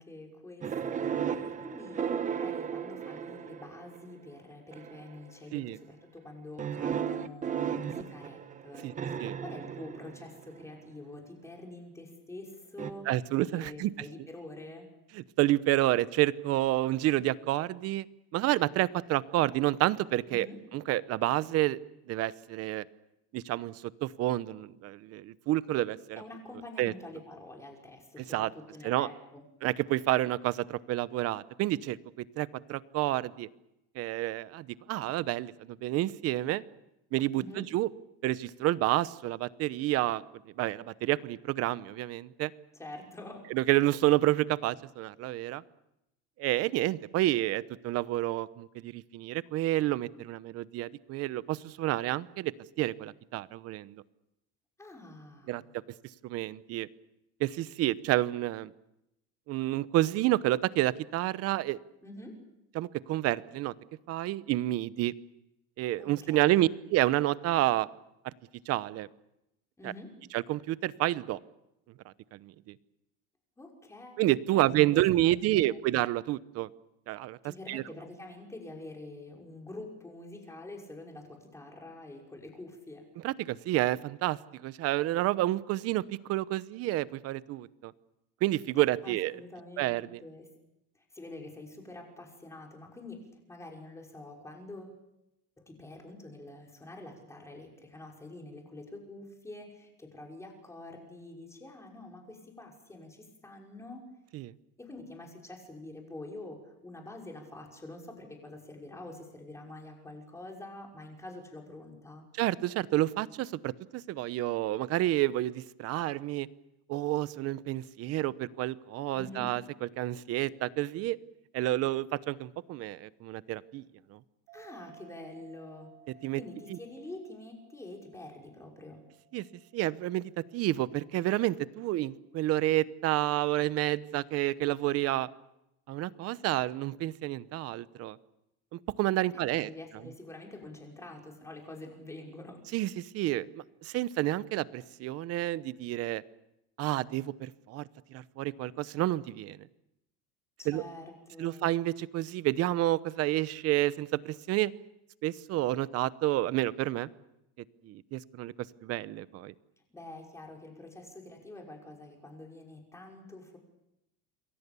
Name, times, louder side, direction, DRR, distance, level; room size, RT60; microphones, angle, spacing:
voice 1, 0.0-8.9 9.2-13.1 13.4-14.9 20.3-20.6 26.1-29.4 37.3-37.7 42.7-43.5 54.8-55.7 62.0-62.4 66.0-66.7 69.8-70.1 73.6-74.2 74.5-75.8 77.4-83.1 89.0-90.5 90.9-93.2 93.5-95.0 95.6-104.1 104.8-112.3 119.1-119.5 124.5-129.0 139.3-142.6 150.6-151.7 159.9-163.6, left 2 dB, 10° left, 1 dB, 5.7 m, -46 dB
sound 1, 0.6-4.0 4.7-5.2 6.6-10.7 12.8-12.9, right 8 dB, 20° right, 1.2 m, -35 dB
voice 2, 13.1-13.9 15.1-18.1 18.3-20.5 20.7-21.8 22.1-22.8 23.3-26.2 26.8-26.9 28.3-28.5 28.8-29.1 29.6-33.5 33.9-36.6 37.1-37.9 38.2-40.2 40.6-42.5 43.5-45.6 46.4-52.5 52.8-54.0 55.5-55.6 56.2-56.9 57.4-58.7 59.5-61.8 62.7-63.7 64.1-65.1 65.8-67.9 68.7-69.1 69.8-69.9 70.3-71.4 72.0-72.7 74.2-76.7 77.1-77.8 83.2-87.9 88.4-89.3 89.8-90.2 104.3-104.5 112.4-116.5 116.9-121.2 121.5-123.8 124.1-124.2 126.2-126.4 126.7-126.8 129.3-129.4 129.7-135.3 135.9-138.2 138.7-139.7 142.7-143.5 143.8-146.2 146.8-149.6 150.7-150.8 151.4-154.7 155.2-157.1 157.8-158.5 158.8-159.5, right 16 dB, 45° right, 17 dB, 0.9 m, -29 dB
sound 2, 124.5-131.5, right 9 dB, 90° right, 5.9 m, -59 dB
28.0 x 22.5 x 7.0 m, 0.86 s
cardioid pair, 155°, 33 cm